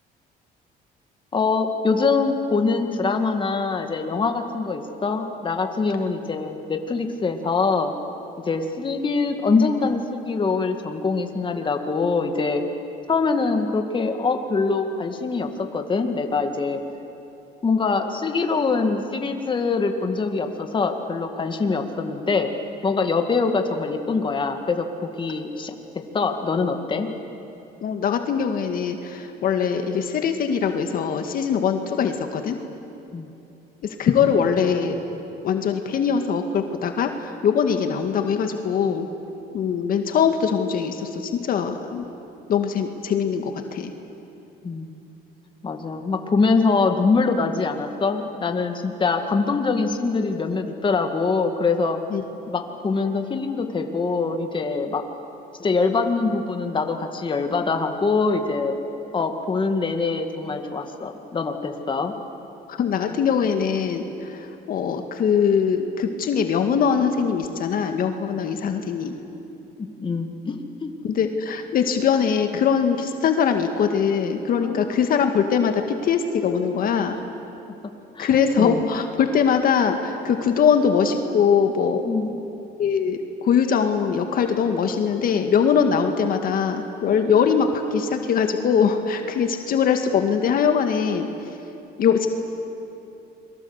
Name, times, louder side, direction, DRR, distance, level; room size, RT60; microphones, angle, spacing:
voice 1, 1.3-7.9 8.4-12.6 13.1-16.8 17.6-22.5 22.8-25.8 26.1-27.1 33.1-33.3 44.6-44.9 45.6-52.0 52.5-55.0 55.6-58.8 59.1-62.1 68.4-68.5 70.0-70.9 74.6-74.9 78.2-78.3 78.6-78.8 82.0-82.3, left 4 dB, 30° left, 5 dB, 2.2 m, -24 dB
voice 2, 27.8-32.6 33.8-35.0 35.4-39.1 39.5-42.0 42.5-43.9 52.1-52.2 62.7-69.1 71.0-77.2 78.2-82.0 82.8-91.3 92.0-92.3, left 7 dB, 60° left, 6 dB, 2.0 m, -22 dB
29.5 x 23.0 x 8.2 m, 2.8 s
cardioid pair, 110°, 17 cm